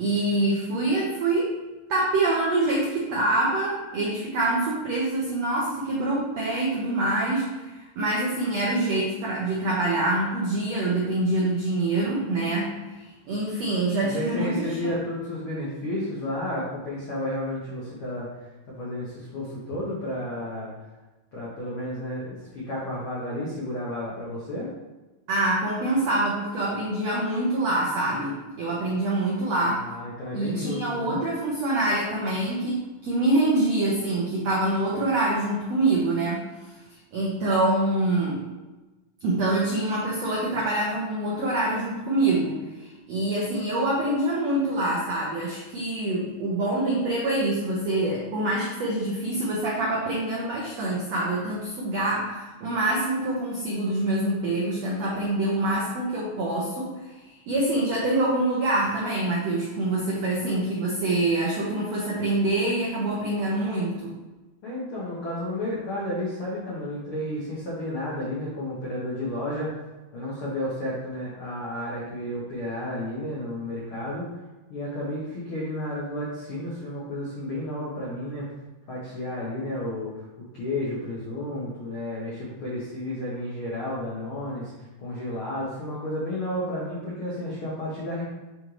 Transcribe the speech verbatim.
E fui, fui tapeando do jeito que tava. Eles ficaram surpresos, assim, nossa, você quebrou o pé e tudo mais. Mas, assim, era o jeito de trabalhar, não podia, eu dependia do dinheiro, né? Enfim, já tive... Você recebia todos os benefícios lá, compensava realmente você tá, tá fazendo esse esforço todo para para pelo menos, né, ficar com a vaga ali, segurar a vaga para você? Ah, compensava, porque eu aprendia muito lá, sabe? Eu aprendia muito lá. Ah, então e tinha tudo. Outra funcionária também que, que me rendia, assim, que estava no outro horário junto comigo, né? Então, então eu tinha uma pessoa que trabalhava no outro horário junto comigo. E assim, eu aprendia muito lá, sabe? Acho que o bom do emprego é isso. Você, por mais que seja difícil, você acaba aprendendo bastante, sabe? Eu tento sugar o máximo que eu consigo dos meus empregos, tento aprender o máximo que eu posso. E assim, já teve algum lugar também, Matheus, com você, foi assim, que você achou que não fosse aprender e acabou aprendendo muito? É, então, no caso no mercado ali, sabe, Camila, eu entrei sem saber nada ali, né, como operador de loja. Eu não sabia ao certo, né, a área que eu ia operar ali, né, no mercado, e acabei que fiquei ali na área do laticínios, foi uma coisa assim bem nova para mim, né, fatiar ali, né, o, o queijo, o presunto, né, mexer com perecíveis ali em geral, danones, congelados, foi uma coisa bem nova para mim, porque assim, acho que a parte da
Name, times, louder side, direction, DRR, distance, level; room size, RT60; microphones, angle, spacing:
voice 1, 0.0-1.5 1.9-15.0 25.3-29.9 30.3-36.4 37.1-38.4 39.2-64.1, right 2 dB, 85° right, -5 dB, 1.5 m, -25 dB
voice 2, 14.0-20.7 21.3-24.7 29.7-31.2 64.6-69.7 70.1-74.4 74.7-78.5 78.9-88.3, left 1 dB, 85° left, -6 dB, 1.1 m, -32 dB
7.7 x 3.7 x 3.2 m, 1.1 s
omnidirectional pair, 4.3 m